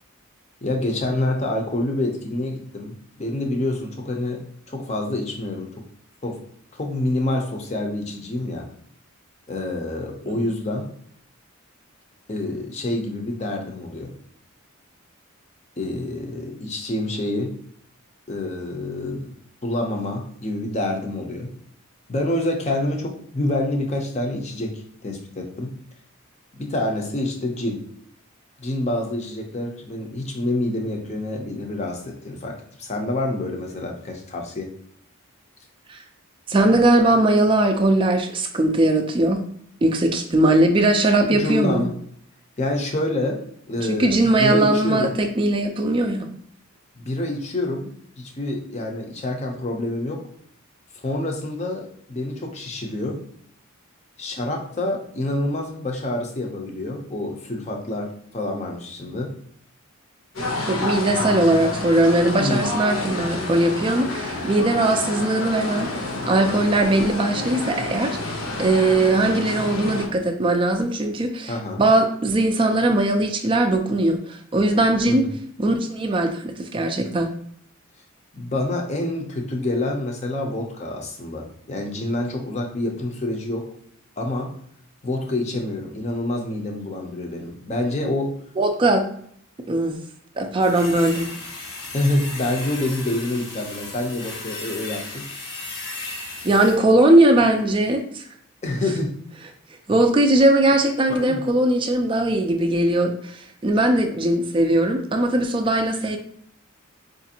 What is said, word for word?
Ya geçenlerde alkollü bir etkinliğe gittim. Benim de biliyorsun çok hani çok fazla içmiyorum. Çok çok, çok minimal sosyal bir içiciyim ya. Ee, O yüzden e, şey gibi bir derdim oluyor. Ee, içeceğim şeyi e, bulamama gibi bir derdim oluyor. Ben o yüzden kendime çok güvenli birkaç tane içecek tespit ettim. Bir tanesi işte cin. Cin bazlı içecekler benim hiç ne midemi yakıyor ne midemi rahatsız ettiğini fark ettim. Sende var mı böyle mesela birkaç tavsiye? Sende galiba mayalı alkoller sıkıntı yaratıyor. Yüksek ihtimalle. Bira şarap yapıyor mu? Ucundan. Yani şöyle e, Çünkü cin bira mayalanma içiyorum. tekniğiyle yapılmıyor ya. Bira içiyorum. Hiçbir yani içerken problemim yok. Sonrasında beni çok şişiriyor. Şarap da inanılmaz bir baş ağrısı yapabiliyor. O sülfatlar falan varmış içinde. Yok, midesel olarak soruyorum. Yani baş ağrısını her türlü alkol yapıyor ama mide rahatsızlığını veren alkoller belli başlıysa eğer eee, hangileri olduğuna dikkat etmen lazım. Çünkü Aha. bazı insanlara mayalı içkiler dokunuyor. O yüzden Hı cin hı. bunun için iyi bir alternatif gerçekten. Bana en kötü gelen mesela vodka aslında. Yani cinden çok uzak bir yapım süreci yok. Ama vodka içemiyorum. İnanılmaz midemi bulandırıyor benim. Bence o Vodka, ıı, pardon böldüm. bence o benim beynime yüklenmiyor. Sen niye vodka öyle yaptın? Yani kolonya bence. Vodka içeceğime gerçekten giderim kolonya içerim daha iyi gibi geliyor. Hani ben de cin seviyorum ama tabii sodayla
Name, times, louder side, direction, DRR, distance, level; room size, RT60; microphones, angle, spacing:
voice 1, 0.6-4.4 4.7-5.7 6.2-6.4 6.7-8.6 9.5-10.9 12.3-14.1 15.8-17.5 18.3-19.3 19.6-21.5 22.1-25.7 26.6-27.8 28.6-34.7 41.3-41.9 42.6-43.4 43.7-44.1 44.4-45.2 46.9-47.9 48.2-50.2 51.0-53.2 54.2-59.3 62.4-62.7 71.5-71.8 75.1-75.3 78.3-83.6 84.2-84.5 85.0-88.3 91.9-95.2 98.6-99.1 101.2-101.4, left 1 dB, 30° left, 1 dB, 0.6 m, -27 dB
voice 2, 36.5-39.4 39.8-41.8 43.8-46.3 60.7-75.3 75.6-77.3 88.6-89.1 89.7-90.0 90.4-91.3 96.4-98.2 99.9-106.2, right 1 dB, 25° right, 5 dB, 0.3 m, -20 dB
sound 1, 60.3-70.1, left 2 dB, 70° left, 0.8 m, -29 dB
sound 2, 90.6-96.8, left 3 dB, 90° left, 1.1 m, -35 dB
4.8 x 2.5 x 2.7 m, 0.64 s
head